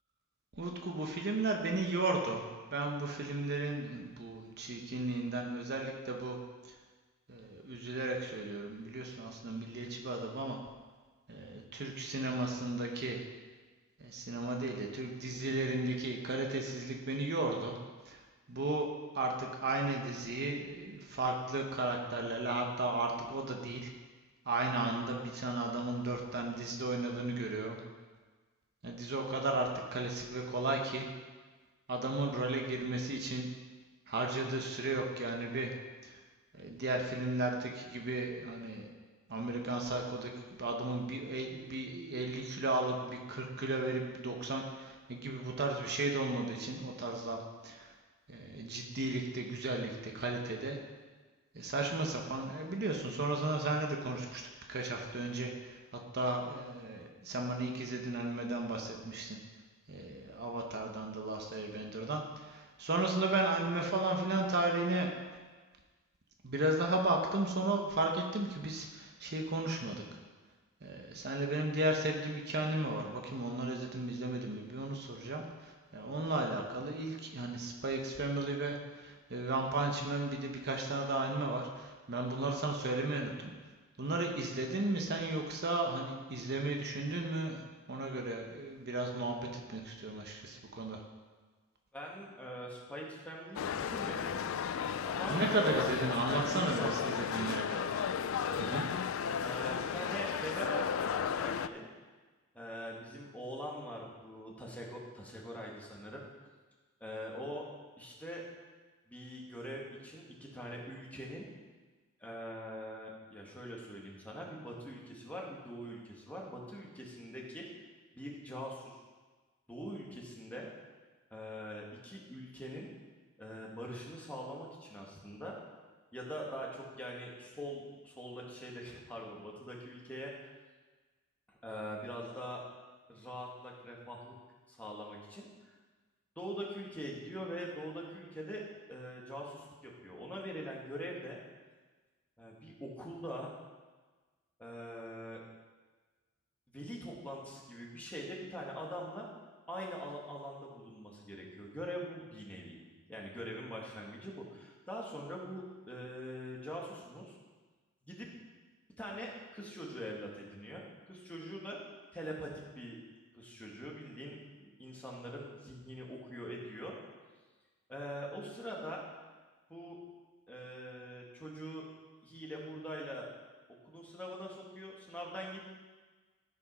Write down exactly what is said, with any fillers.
Utku, bu filmler beni yordu. Ben bu filmlerin bu çirkinliğinden, özellikle bu, e, üzülerek söylüyorum. Biliyorsun aslında milliyetçi bir adam ama e, Türk sinemasındaki, e, sinema değil de Türk dizilerindeki kalitesizlik beni yordu. Bu artık aynı diziyi farklı karakterlerle, hatta artık o da değil, aynı anda bir tane adamın dört tane dizide oynadığını görüyorum. Ya dizi o kadar artık klasik ve kolay ki adamın role girmesi için harcadığı süre yok. Yani bir, e, diğer filmlerdeki gibi, hani Amerikan Psycho'daki gibi adamın bir, el- bir elli kilo alıp bir kırk kilo verip bir doksan gibi bu tarz bir şey de olmadığı için, o tarzda e, ciddilikte, güzellikte, kalitede, e, saçma sapan, e, biliyorsun sonrasında seninle de konuşmuştuk birkaç hafta önce. Hatta e, sen bana ilk izlediğin animeden bahsetmiştin. E, Avatar'dan, The Last Airbender'dan. Sonrasında ben anime falan filan tarihine biraz daha baktım. Sonra fark ettim ki biz şey konuşmadık. E, senle benim diğer sevdiğim iki anime var. Bakayım onları izledim mi izlemedim mi, bir onu soracağım. E, onunla alakalı ilk, yani Spy X Family ve e, One Punch Man, bir de birkaç tane daha anime var. Ben bunları sana söylemeyi unuttum. Bunları izledin mi sen, yoksa hani izlemeyi düşündün mü? Ona göre e, biraz muhabbet etmek istiyorum açıkçası bu konuda. Ben e, Spy X Family'yi izledim ama Ne kadar izledin? Anlatsana biraz izlediğini. Hı hı. e, bir tane dede var çok iyi. E, bizim oğlan var, bu Tasego, Tasegora'ydı sanırım. E, o işte bir görev için iki tane ülkenin, e, ya şöyle söyleyeyim sana, bir batı ülkesi var bir doğu ülkesi var. Batı ülkesindeki bir casus doğu ülkesinde eee, iki ülkenin eee, barışını sağlamak için aslında, ya da daha çok yani sol soldaki şeyde pardon, batıdaki ülkeye eee, biraz daha rahatlık, refahlık sağlamak için doğudaki ülkeye gidiyor ve doğudaki ülkede eee, casusluk yapıyor. Ona verilen görev de eee, bir okulda eee, veli toplantısı gibi bir şeyde bir tane adamla aynı ala- alanda bulunması gerekiyor. Görev bu bir nevi. Yani görevin başlangıcı bu. Daha sonra bu eee casusumuz gidip bir tane kız çocuğu evlat ediniyor. Kız çocuğu da telepatik bir kız çocuğu. Bildiğin insanların zihnini okuyor, ediyor. Eee, o sırada bu eee, çocuğu hile hurdayla okulun sınavına sokuyor. Sınavdan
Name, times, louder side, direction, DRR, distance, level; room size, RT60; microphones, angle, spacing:
voice 1, 0.6-6.4 6.7-6.8 7.3-10.6 11.3-13.2 14.0-17.8 18.0-18.2 18.5-18.9 19.1-23.9 24.5-27.8 28.8-31.1 31.9-33.5 34.1-35.7 36.0-36.2 36.5-38.9 39.3-47.4 47.6-47.9 48.3-50.8 51.5-59.4 59.9-65.1 66.4-70.0 70.8-83.5 84.0-87.6 87.9-91.0 95.3-98.0 98.6-98.9, right 2 dB, 50° right, 2 dB, 1.0 m, -35 dB
voice 2, 91.9-94.4 95.0-96.0 96.3-97.9 98.5-98.9 99.4-101.9 102.5-106.2 107.0-107.7 108.0-108.4 109.1-111.5 112.2-117.7 118.1-119.0 119.7-120.7 121.3-122.9 123.4-125.6 126.1-130.3 131.5-132.6 133.1-134.3 134.7-135.5 136.4-141.4 142.4-143.5 144.6-145.4 146.7-149.3 149.7-152.8 153.1-157.4 158.0-158.3 159.0-160.8 161.1-161.8 162.1-162.5 162.8-163.0 163.3-167.0 167.9-169.0 169.7-170.0 170.5-171.9 172.2-173.3 173.8-175.6, equal, 5° left, -3 dB, 1.8 m, -43 dB
sound 1, 93.6-101.7, left 7 dB, 65° left, 0.4 m, -34 dB
13.5 x 5.5 x 5.5 m, 1.3 s
head